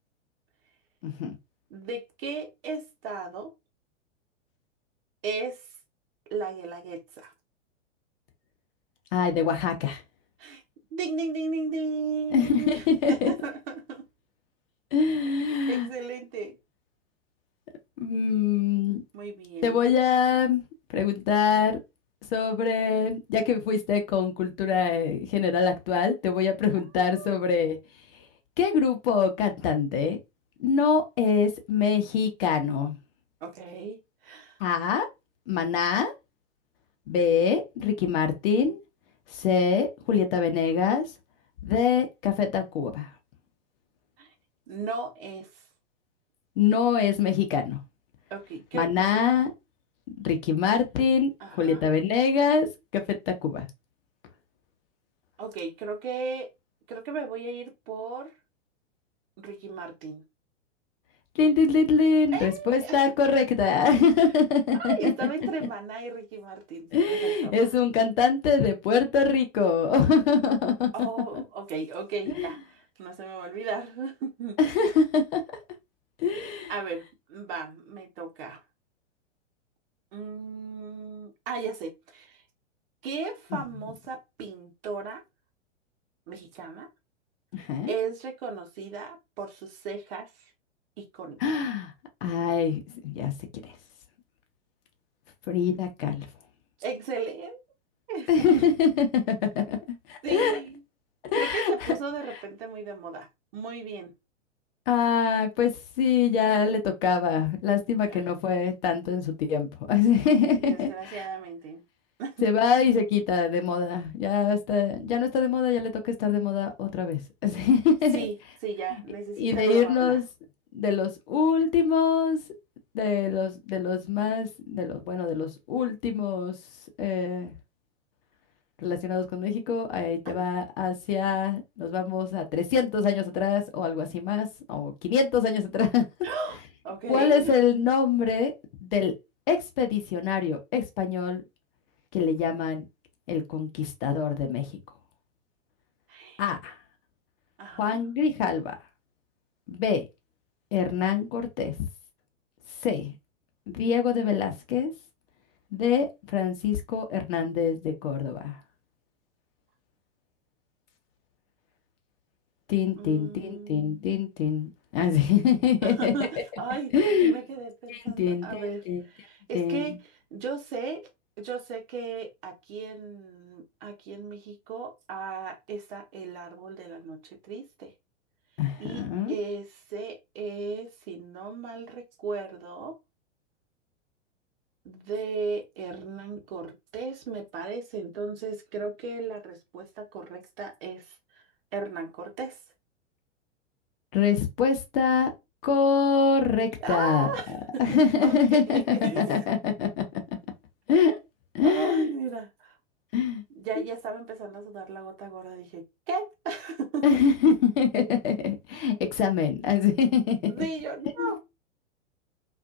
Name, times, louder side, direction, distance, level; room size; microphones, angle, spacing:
voice 1, 1.0-1.4 9.1-10.0 12.3-13.3 14.9-15.9 18.0-19.0 19.6-20.6 20.9-21.8 22.3-27.8 28.6-30.2 30.6-33.0 34.6-35.1 35.5-36.1 37.1-38.8 39.3-41.0 41.6-43.1 46.6-47.8 48.7-49.5 50.2-53.7 61.4-65.1 66.9-71.1 72.4-72.5 74.6-75.4 76.2-76.7 83.5-83.6 87.5-87.9 91.4-91.9 92.2-93.3 93.6-93.7 95.5-96.3 98.3-99.8 100.1-100.6 101.3-102.0 104.9-105.7 106.0-111.3 112.4-118.3 119.4-120.2 120.7-122.4 122.9-126.6 127.0-127.5 128.8-136.0 137.1-138.5 138.8-139.1 139.5-141.4 142.1-142.8 143.3-144.7 146.4-146.7 147.8-148.7 149.7-150.0 150.7-151.9 152.8-153.1 153.7-154.9 155.7-158.6 162.7-166.1 166.9-167.4 167.9-169.0 169.5-170.0 178.6-179.4 194.1-195.3 195.6-197.3 197.8-200.0 200.9-201.2 201.5-202.1 203.1-203.4 203.8-203.9 207.0-210.6 211.2-211.3, left 6 dB, 50° left, 0.7 m, -24 dB
voice 2, 1.7-3.5 5.2-5.6 6.3-7.3 10.4-10.6 10.9-14.0 15.7-16.6 19.1-19.9 27.0-27.4 33.4-34.6 44.2-44.3 44.7-45.5 48.3-48.9 51.4-51.9 55.4-56.5 56.9-58.3 59.4-60.2 62.3-63.0 64.8-67.5 70.9-72.6 73.0-74.6 76.7-77.0 77.3-78.6 80.1-82.4 83.0-85.2 86.3-86.9 87.9-90.3 91.1-91.6 96.8-97.6 98.1-98.7 100.2-100.8 101.4-103.3 103.5-104.1 108.1-108.2 110.6-111.8 112.2-112.5 118.1-118.3 118.6-120.2 130.3-130.4 136.2-136.6 136.8-137.5 146.1-146.4 147.6-148.0 163.0-164.2 165.8-166.9 167.2-168.8 169.2-169.9 170.3-171.0 171.4-177.9 178.8-183.0 184.8-191.1 191.7-192.6 196.8-199.2 201.6-202.7 203.5-207.2 210.5-211.4, right 4 dB, 50° right, 0.9 m, -35 dB
2.5 x 2.4 x 2.4 m
figure-of-eight pair, 105°, 37 cm